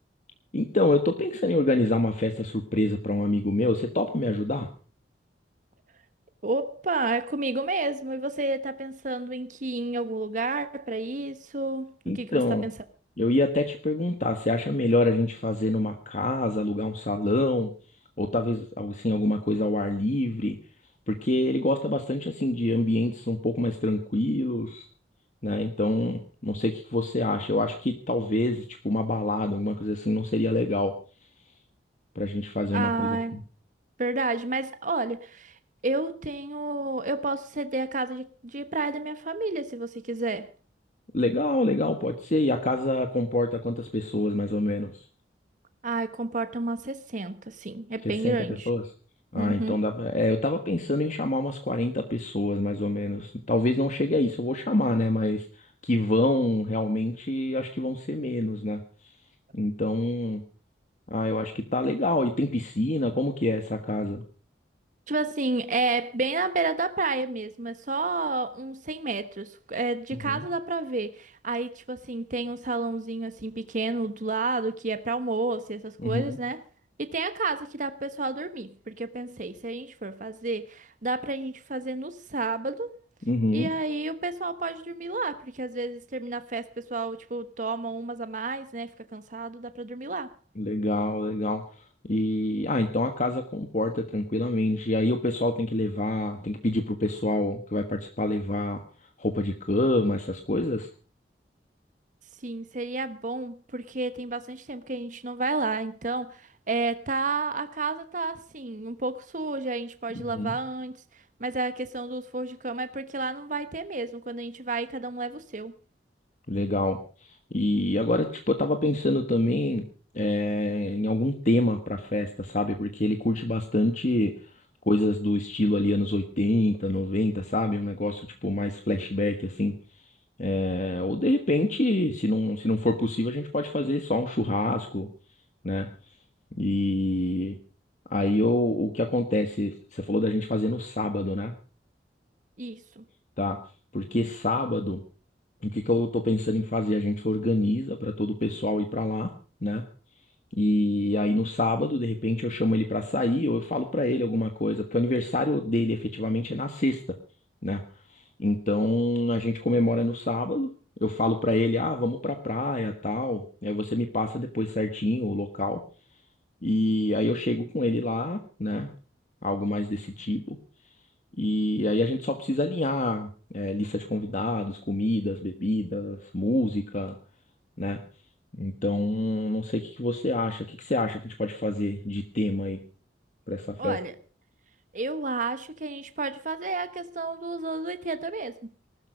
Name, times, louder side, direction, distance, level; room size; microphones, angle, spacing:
voice 1, 0.5-4.7 12.1-12.6 13.2-17.7 18.2-20.6 21.1-24.9 25.4-31.0 32.1-33.1 41.1-45.0 48.2-48.4 48.7-48.8 49.3-58.8 59.5-60.4 61.1-64.2 70.2-70.4 76.0-76.4 83.2-83.7 90.6-91.6 92.0-98.8 99.2-100.9 110.3-110.6 116.5-117.0 117.5-119.8 120.1-124.5 124.9-129.7 130.4-135.1 135.6-135.9 136.5-137.6 138.1-141.5 143.4-143.6 143.9-145.0 145.6-149.3 149.6-149.8 150.6-157.0 157.6-157.8 158.1-160.7 161.0-165.8 166.6-168.9 169.4-170.6 171.4-173.3 173.5-177.1 177.8-178.0 178.6-182.8 183.5-184.0, left 1 dB, 45° left, 1.5 m, -26 dB
voice 2, 6.4-12.7 32.7-33.4 34.0-40.5 45.8-48.7 49.3-49.8 65.1-76.6 77.0-83.0 83.5-90.3 102.4-115.7 142.6-143.0 183.8-184.1 184.9-188.7, right 3 dB, 45° right, 1.1 m, -31 dB
19.5 x 13.0 x 5.1 m
head